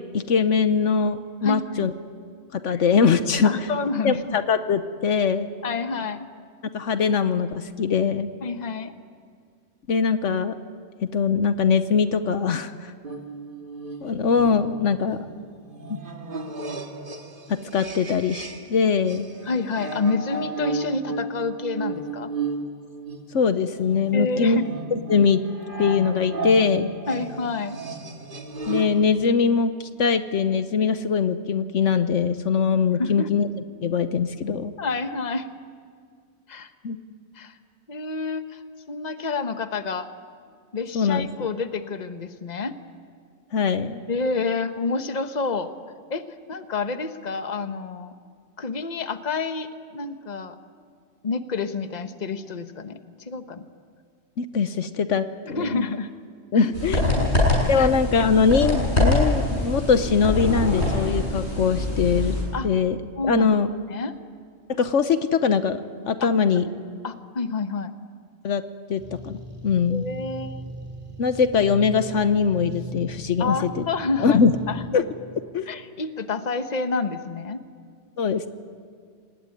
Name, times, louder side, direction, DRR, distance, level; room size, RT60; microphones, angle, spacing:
voice 1, 0.1-1.9 2.5-3.7 4.0-5.5 6.7-8.3 9.9-10.5 11.1-12.9 14.0-15.3 17.5-19.3 23.3-24.6 24.9-25.4 25.8-26.9 28.7-33.5 33.8-34.7 36.8-37.0 40.9-41.5 43.5-44.0 54.4-55.9 56.5-57.0 57.7-62.4 62.6-63.0 63.2-63.7 64.7-66.6 68.4-68.6 68.9-70.0 71.2-73.9 74.2-74.5 74.9-75.0 75.5-75.7 78.2-78.5, left 5 dB, 75° left, 10 dB, 1.3 m, -22 dB
voice 2, 1.4-1.8 2.7-2.8 3.4-4.4 5.6-6.3 8.4-8.9 19.4-22.3 24.1-24.7 27.1-27.8 33.0-33.3 34.8-35.5 36.5-36.7 37.3-37.6 37.9-38.6 38.9-40.1 40.7-42.7 44.1-45.7 46.1-48.1 48.6-50.6 51.2-53.6 55.5-56.1 56.5-56.7 57.0-57.3 57.8-57.9 62.5-62.7 63.2-63.5 63.9-64.1 66.2-66.3 67.0-67.9 69.9-70.6 73.4-74.8 75.7-77.6, left 4 dB, 35° left, 9 dB, 1.2 m, -28 dB
sound 1, 13.0-18.8 19.1-29.0, right 3 dB, 45° right, 2.2 m, -34 dB
sound 2, 56.7-62.4, left 2 dB, 60° left, 8.0 m, -23 dB
sound 3, 69.0-74.9, left 1 dB, 10° right, 3.3 m, -39 dB
26.5 x 19.5 x 9.8 m, 2.1 s
omnidirectional pair, 1.3 m